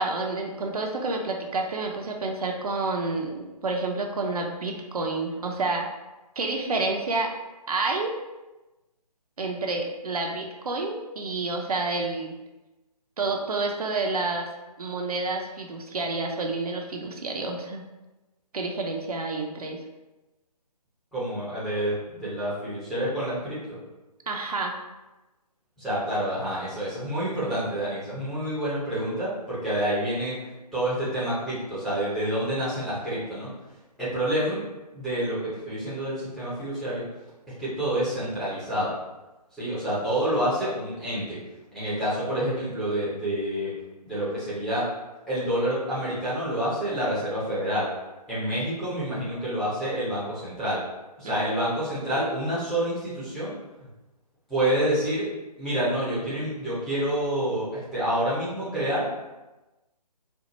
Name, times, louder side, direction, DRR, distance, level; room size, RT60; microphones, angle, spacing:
voice 1, 0.0-5.9 6.4-7.3 7.7-8.1 9.4-12.3 13.2-14.5 14.8-17.8 18.5-19.8 24.3-24.8 51.2-51.3, right 3 dB, 65° right, 1 dB, 0.6 m, -29 dB
voice 2, 21.1-23.8 25.8-30.3 30.7-33.5 34.0-34.6 34.9-37.0 37.6-38.9 39.6-41.4 41.7-43.7 44.0-44.9 45.3-47.9 48.3-50.8 51.2-53.5 54.5-55.3 55.6-59.1, right 1 dB, ahead, -12 dB, 0.6 m, -28 dB
4.2 x 2.0 x 3.0 m, 1.1 s
figure-of-eight pair, 150°, 21 cm